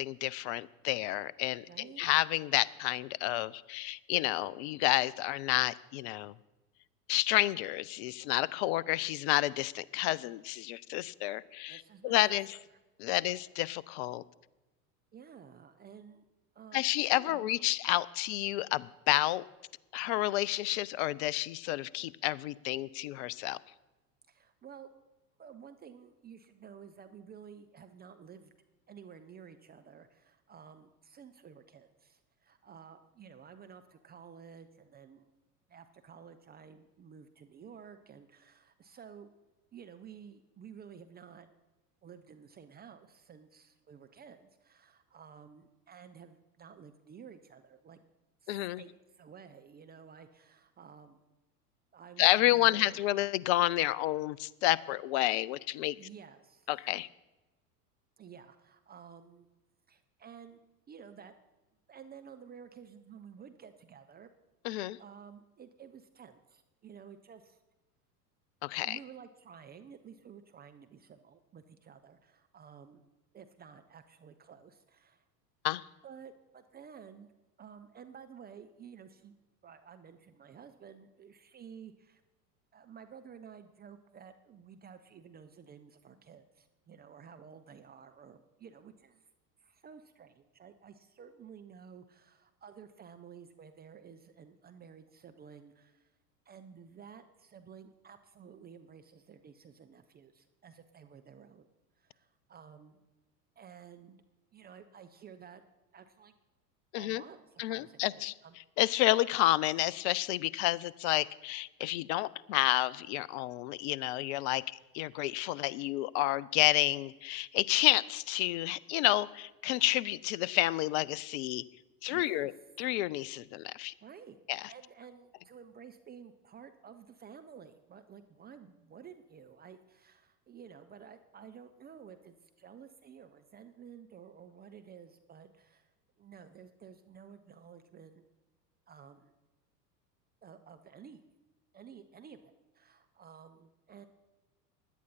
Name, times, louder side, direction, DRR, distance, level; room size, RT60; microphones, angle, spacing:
voice 1, 0.0-1.6 2.0-6.3 7.1-12.6 13.0-14.2 16.7-19.5 19.9-23.6 48.5-48.8 52.2-56.0 56.7-57.1 64.6-65.0 68.6-69.0 75.6-75.8 106.9-107.2 107.6-108.3 108.8-114.6 114.9-121.6 122.0-122.5 122.8-123.9 124.5-124.7, left 16 dB, 45° left, 22 dB, 0.5 m, -30 dB
voice 2, 1.7-2.1 11.7-12.4 13.2-13.4 15.1-16.3 16.5-16.8 17.1-17.5 24.3-24.9 25.4-28.5 28.9-35.3 35.7-39.3 39.7-41.5 42.0-48.0 48.4-51.3 51.9-53.0 55.9-56.7 58.2-59.5 59.9-60.6 60.9-61.3 61.9-64.3 65.0-67.6 68.8-73.0 73.3-75.2 76.0-77.3 77.6-79.4 79.6-82.2 82.7-89.2 89.6-96.2 96.5-101.7 102.0-103.0 103.6-104.2 104.5-105.6 105.9-106.4 107.0-108.6 122.1-122.5 124.0-124.4 124.7-135.9 136.2-138.2 138.9-139.3 140.4-141.2 141.7-144.1, right 7 dB, 20° right, 8 dB, 0.7 m, -52 dB
16.5 x 11.0 x 4.2 m, 1.1 s
figure-of-eight pair, 85°, 48 cm